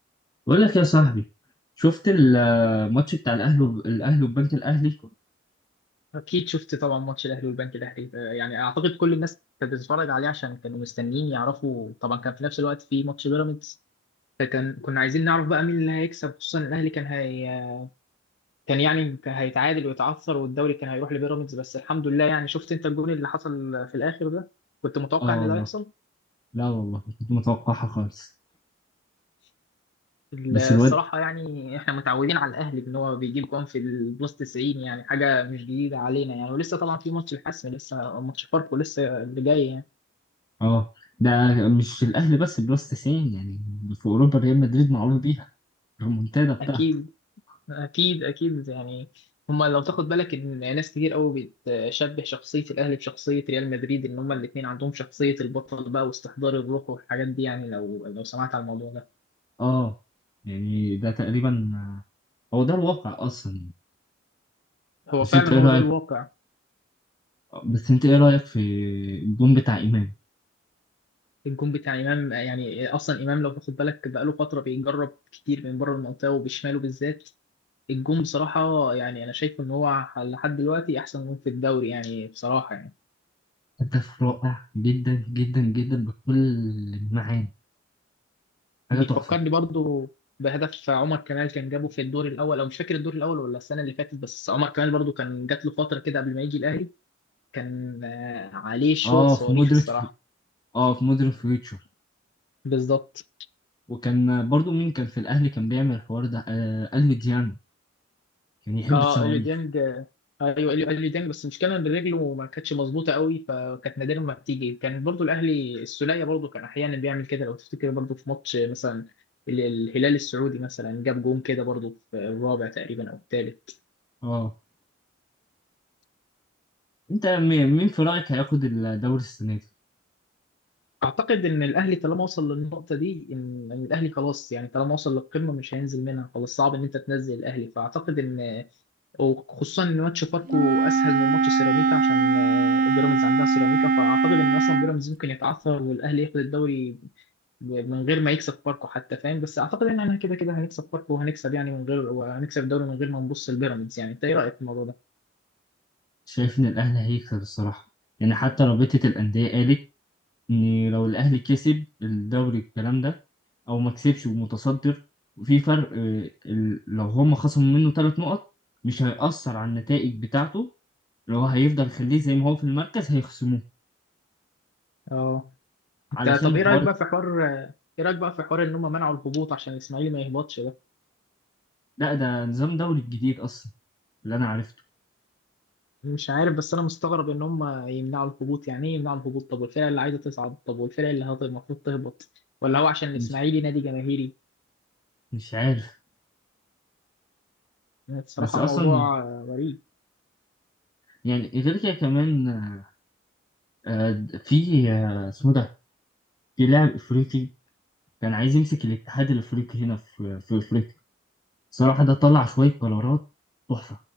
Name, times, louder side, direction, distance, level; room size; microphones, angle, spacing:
voice 1, 0.5-1.2 1.8-4.9 25.2-25.7 26.5-27.0 27.3-28.3 30.5-30.9 40.6-40.8 41.2-45.5 46.0-46.8 59.6-59.9 60.5-62.0 62.5-63.7 65.2-65.9 67.5-70.1 83.8-87.5 88.9-89.2 99.0-99.8 100.7-101.8 103.9-107.5 108.7-109.5 124.2-124.5 127.1-129.6 156.3-157.8 158.2-159.8 160.5-163.2 163.7-165.0 165.4-168.4 168.8-170.7 171.3-173.6 176.2-176.9 182.0-183.6 184.2-184.7 193.2-193.3 195.3-195.9 198.4-199.1 201.2-202.8 203.8-205.7 206.6-207.5 208.2-210.9 211.7-213.2 213.7-214.0, left 1 dB, 20° left, 0.7 m, -22 dB
voice 2, 6.1-9.3 9.6-13.7 14.4-17.9 18.7-24.5 24.8-25.9 30.3-39.8 46.6-47.1 47.7-49.1 49.5-59.0 65.1-66.2 71.4-75.1 75.5-77.2 77.9-82.9 88.9-90.1 90.4-96.9 97.5-100.1 102.6-103.1 108.9-110.1 110.4-119.1 119.5-123.5 131.0-138.7 139.2-147.0 147.6-154.9 175.1-175.5 176.2-177.7 178.0-180.7 186.0-192.1 192.6-194.3 198.1-199.8, left 4 dB, 60° left, 0.5 m, -26 dB
Wind instrument woodwind instrument, 140.5-144.9, right 4 dB, 45° right, 0.5 m, -20 dB
9.4 x 7.6 x 5.0 m
head